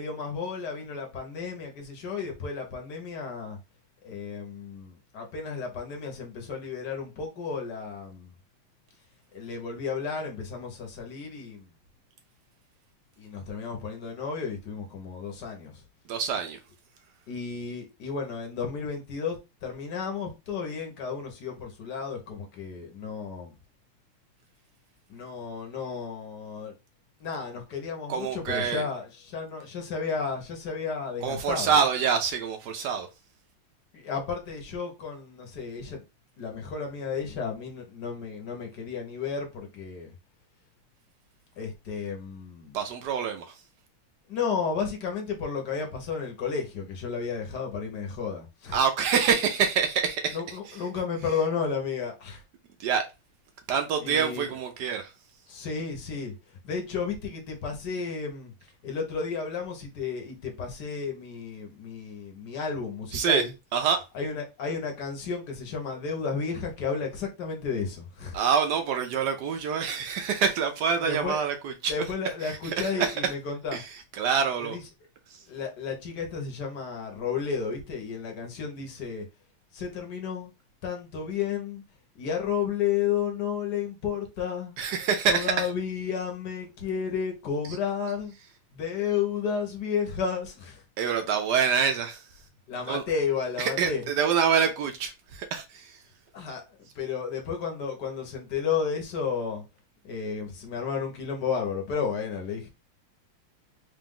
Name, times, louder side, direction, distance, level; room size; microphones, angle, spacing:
voice 1, 0.0-3.6 4.0-8.3 9.3-11.7 13.2-15.7 17.3-19.4 19.6-23.5 25.1-26.7 27.2-31.8 33.9-36.0 36.4-40.1 41.6-42.8 44.3-48.8 50.3-52.4 54.0-54.5 55.5-56.3 56.6-58.5 58.8-63.5 64.1-68.3 71.0-71.4 71.9-73.8 74.6-74.8 75.5-79.2 79.7-80.5 80.8-81.8 82.2-84.8 85.3-88.3 88.7-90.8 92.7-94.0 96.3-96.6 97.0-99.6 100.0-102.7, left 6 dB, 55° left, 1.5 m, -32 dB
voice 2, 16.1-16.6 28.1-28.9 31.2-33.1 42.7-43.5 48.7-50.8 52.8-53.0 53.7-55.1 63.1-63.5 63.7-64.0 68.3-71.9 72.4-73.3 73.7-74.8 84.8-85.7 87.7-87.8 91.0-92.2 92.9-93.0 93.6-96.0, right 7 dB, 75° right, 1.0 m, -26 dB
3.9 x 2.5 x 3.7 m
omnidirectional pair, 2.3 m